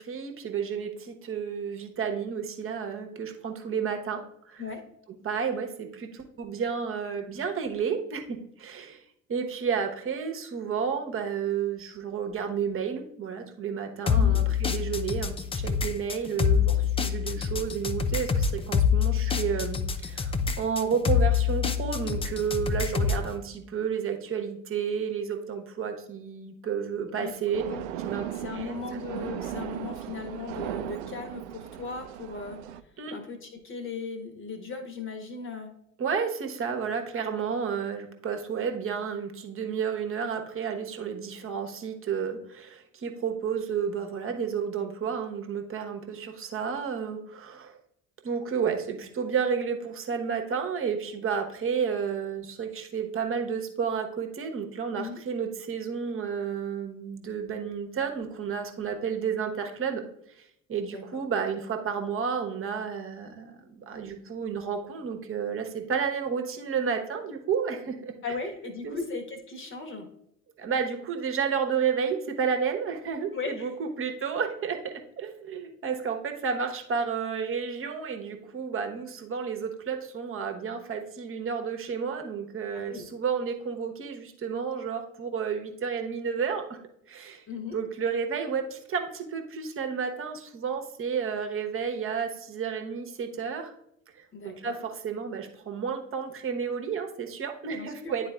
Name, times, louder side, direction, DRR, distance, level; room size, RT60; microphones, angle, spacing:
voice 1, 0.0-4.6 5.2-9.0 9.3-27.6 28.0-28.2 28.5-28.7 33.0-33.2 36.0-47.8 48.2-60.0 60.3-68.1 68.8-68.9 70.6-86.8 87.1-87.4 87.7-93.7 94.2-98.3, right 6 dB, 35° right, 4 dB, 1.1 m, -31 dB
sound 1, 14.1-23.3, left 7 dB, 15° left, 0.4 m, -25 dB
sound 2, 27.5-32.8, right 12 dB, 60° right, 0.5 m, -37 dB
voice 2, 28.4-32.6 33.1-35.7 54.9-55.2 60.9-61.0 68.2-70.1 73.3-73.7 82.7-83.1 87.5-87.8 94.3-94.8 97.7-98.3, left 4 dB, 30° left, 5 dB, 1.3 m, -37 dB
10.5 x 4.2 x 2.3 m, 0.76 s
figure-of-eight pair, 55°, 39 cm